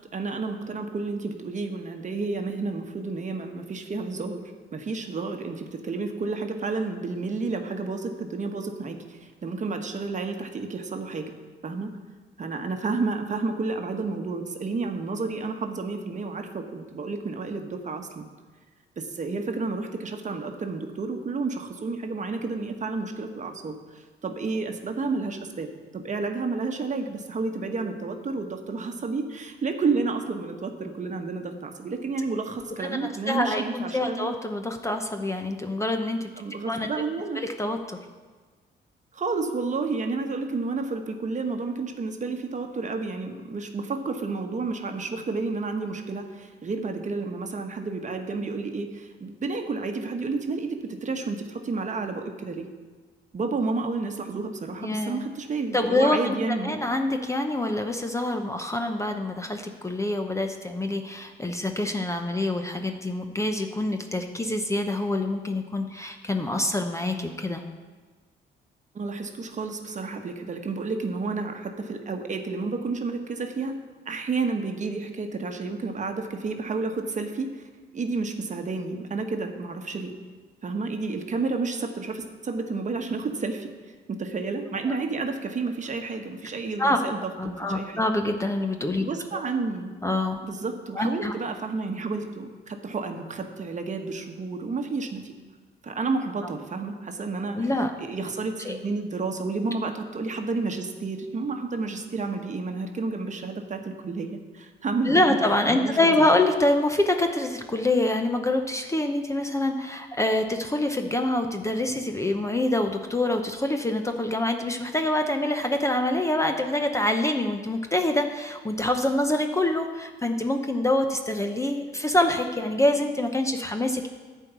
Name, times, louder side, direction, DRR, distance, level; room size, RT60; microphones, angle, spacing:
voice 1, 0.1-11.3 11.6-12.0 12.4-18.3 19.0-25.7 25.9-34.3 36.4-37.4 39.1-52.7 53.3-56.9 68.9-80.2 80.6-83.7 84.1-88.0 89.0-89.9 90.4-95.3 95.8-97.7 98.0-106.3, right 3 dB, 40° right, 5 dB, 1.1 m, -31 dB
voice 2, 32.8-36.3 36.7-37.0 37.3-38.0 54.8-55.3 55.7-56.4 56.6-67.6 86.8-87.0 87.4-89.1 89.3-89.4 90.0-90.4 91.0-91.3 97.6-97.9 98.7-98.8 105.1-124.1, left 1 dB, 15° left, 5 dB, 0.8 m, -25 dB
11.0 x 4.7 x 8.1 m, 1.4 s
cardioid pair, 90°, 20 cm